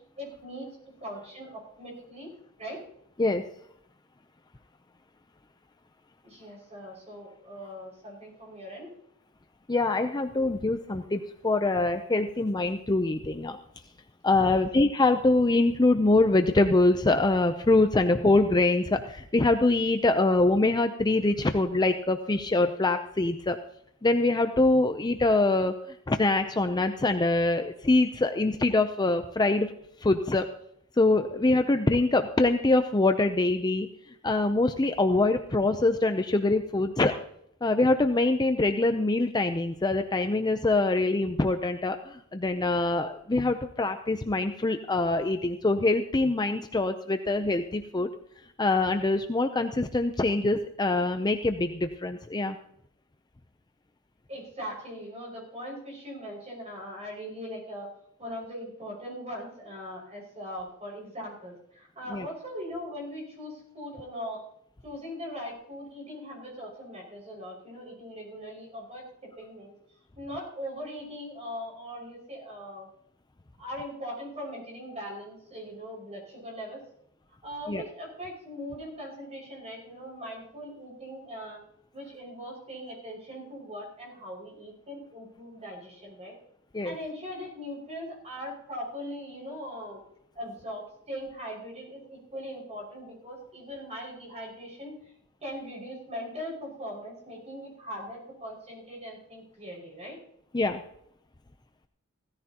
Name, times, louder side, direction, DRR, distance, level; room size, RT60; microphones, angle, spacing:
voice 1, 0.2-0.7 1.0-2.3 2.6-2.8 6.2-8.9 14.4-14.6 54.3-57.9 58.2-64.4 64.8-69.7 70.2-72.9 73.6-76.8 77.4-81.6 81.9-86.3 86.8-90.0 90.4-94.9 95.4-100.2, equal, 30° right, -2 dB, 5.6 m, -40 dB
voice 2, 9.7-13.6 14.2-23.6 24.0-29.7 30.0-30.4 31.0-33.9 34.2-37.1 37.6-48.1 48.6-52.6 62.1-62.3 77.7-77.8 86.7-87.0 100.5-100.8, left 2 dB, 20° left, 7 dB, 0.5 m, -24 dB
16.5 x 14.0 x 2.9 m, 0.72 s
head